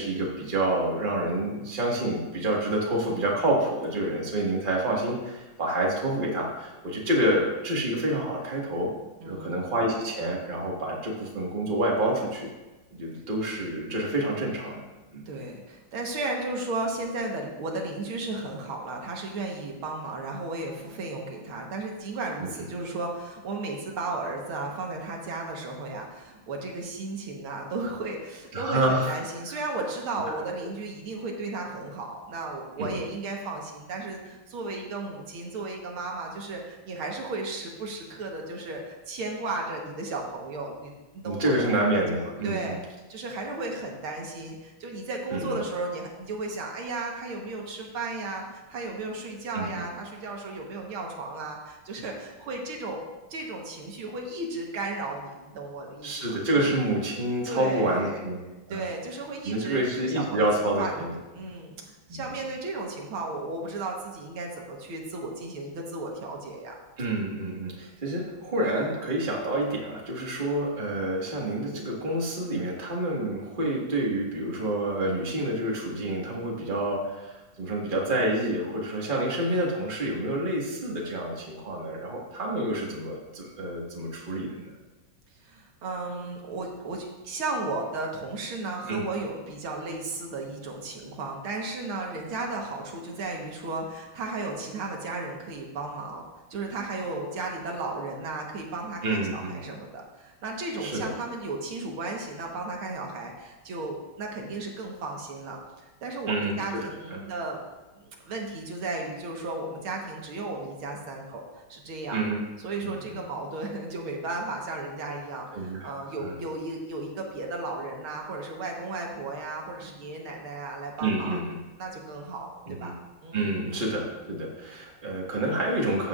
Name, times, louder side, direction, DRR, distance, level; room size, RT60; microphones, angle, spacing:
voice 1, 0.0-8.9 9.2-12.5 12.9-14.8 15.1-15.2 28.5-29.2 29.5-29.6 32.8-33.0 41.2-42.8 45.3-45.6 49.5-49.8 56.0-58.4 58.7-58.8 59.4-61.1 61.4-61.5 62.1-62.2 67.0-84.7 88.9-89.0 99.0-99.6 100.8-101.1 106.3-107.2 112.1-112.4 112.8-113.2 115.5-116.4 121.0-121.6 122.7-122.9 123.3-126.1, right 1 dB, 25° right, -2 dB, 1.6 m, -28 dB
voice 2, 9.2-9.6 15.3-42.8 43.1-53.0 53.3-56.7 57.5-58.2 58.7-66.8 85.4-107.6 108.0-111.4 111.7-112.2 112.6-121.4 121.8-122.5 122.8-122.9 123.2-123.5, right 2 dB, 80° right, 0 dB, 2.1 m, -34 dB
14.0 x 8.1 x 2.5 m, 1.1 s
omnidirectional pair, 2.3 m